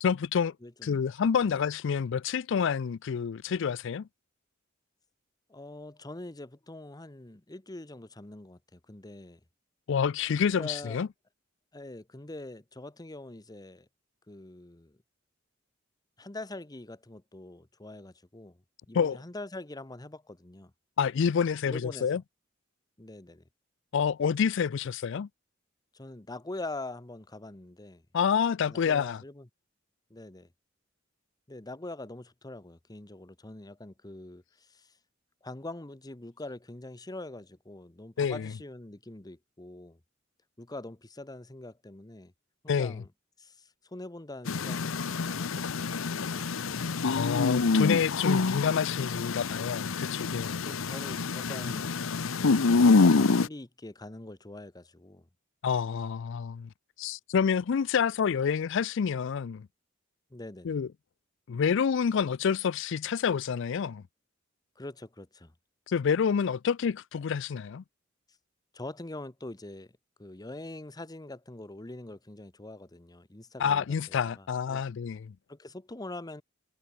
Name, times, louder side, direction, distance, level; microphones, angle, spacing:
voice 1, 0.0-0.5 0.8-4.1 9.9-11.1 18.9-19.2 21.0-22.2 23.9-25.3 28.1-29.2 38.2-38.5 42.7-42.9 47.0-50.6 55.6-56.7 57.0-59.7 60.6-60.9 61.5-64.0 65.9-67.8 73.6-75.3, left 7 dB, 65° left, 0.4 m, -28 dB
voice 2, 0.6-1.0 1.4-1.6 5.5-9.4 10.6-11.0 11.7-13.9 14.3-15.0 16.2-18.6 18.9-20.7 21.6-22.2 23.0-23.4 25.9-28.0 28.7-29.5 30.1-30.5 31.5-34.9 35.4-40.0 40.6-42.3 42.6-43.1 43.4-46.8 50.6-52.0 53.0-55.3 60.3-60.8 64.8-65.5 68.7-69.9 70.2-74.8 75.5-76.4, left 2 dB, 20° left, 1.0 m, -44 dB
sound 1, 44.5-53.5, left 4 dB, 85° left, 0.8 m, -26 dB
head